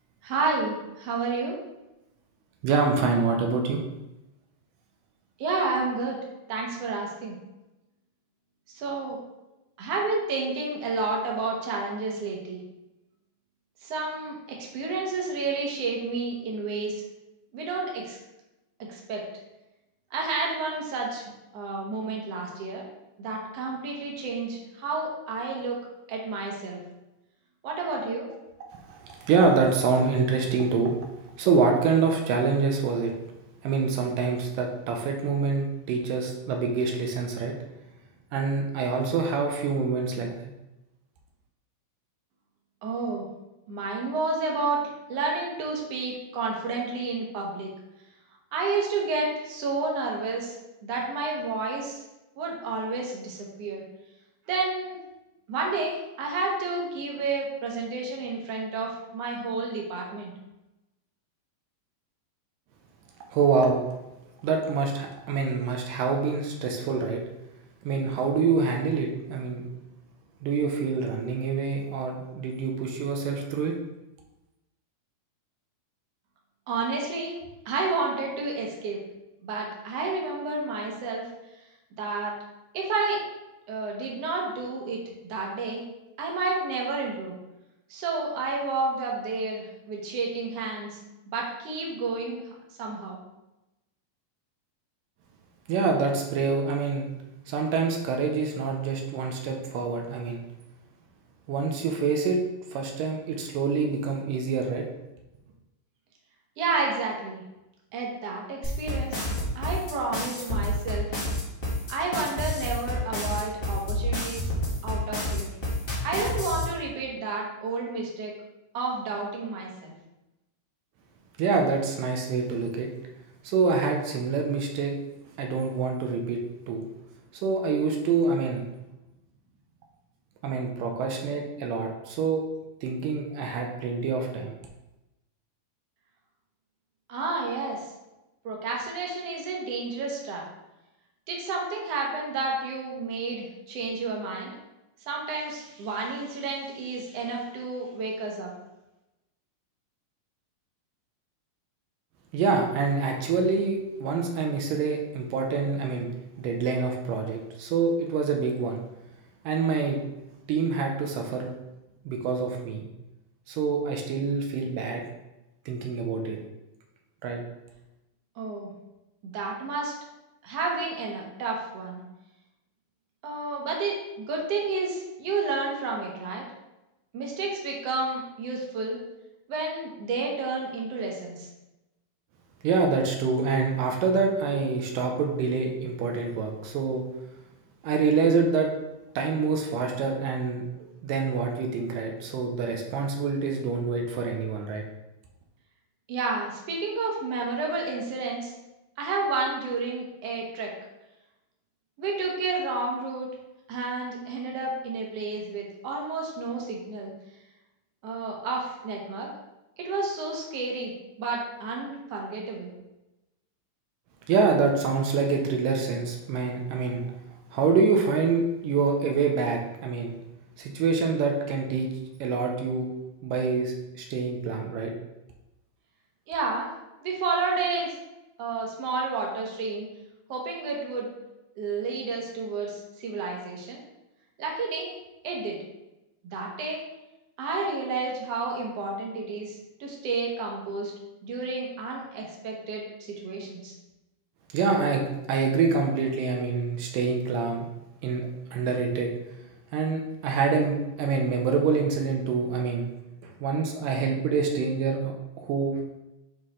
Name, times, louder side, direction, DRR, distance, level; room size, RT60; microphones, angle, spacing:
voice 1, 0.2-1.6 5.4-6.2 6.5-7.4 8.7-9.2 9.8-12.6 13.8-17.0 17.5-18.2 18.8-19.2 20.1-21.2 21.5-22.8 23.2-25.8 26.1-26.8 27.6-28.3 42.8-43.3 43.7-44.8 45.1-47.7 48.5-50.6 50.8-52.0 52.4-53.8 54.5-55.0 55.5-60.3 76.7-79.0 79.4-81.3 82.0-82.3 82.7-83.2 83.7-85.8 86.2-87.4 87.9-91.0 91.3-93.2 106.6-107.4 107.9-109.3 109.6-111.1 111.9-114.5 114.8-115.6 116.0-118.3 118.7-119.9 137.1-137.8 138.4-140.4 141.3-144.5 145.1-148.5 168.4-168.7 169.2-169.9 170.4-172.0 173.2-176.4 177.1-179.0 179.5-181.5 196.1-198.5 199.0-200.7 202.0-203.3 203.7-207.1 208.0-209.3 209.8-210.9 211.2-212.7 226.3-226.7 227.0-228.0 228.4-229.9 230.3-231.1 231.6-233.8 234.4-234.9 235.2-235.6 236.2-236.8 237.4-240.9 241.2-242.9 243.2-243.7, right 3 dB, 60° right, -1 dB, 1.9 m, -30 dB
voice 2, 2.6-3.8 28.7-30.9 31.4-33.1 33.6-37.6 38.3-40.5 63.3-63.8 64.4-67.2 67.9-69.7 70.4-73.7 95.7-97.1 97.5-100.4 101.5-102.4 102.7-104.9 121.4-122.9 123.4-124.9 125.4-126.4 126.7-126.8 127.4-128.7 130.4-132.4 132.8-134.6 152.3-156.1 156.4-158.8 159.4-160.0 160.5-161.5 162.1-162.9 163.5-165.1 165.7-166.4 167.2-167.4 182.6-187.0 187.8-188.7 189.2-194.8 214.3-217.0 217.5-220.1 220.6-221.9 222.2-222.9 223.2-224.9 244.5-247.7 248.0-249.1 249.7-252.9 253.2-255.8, right 5 dB, 85° right, 2 dB, 2.3 m, -26 dB
sound 1, 108.6-116.6, left 1 dB, 50° left, 0.6 m, -29 dB
8.9 x 3.7 x 3.1 m, 0.95 s
omnidirectional pair, 3.8 m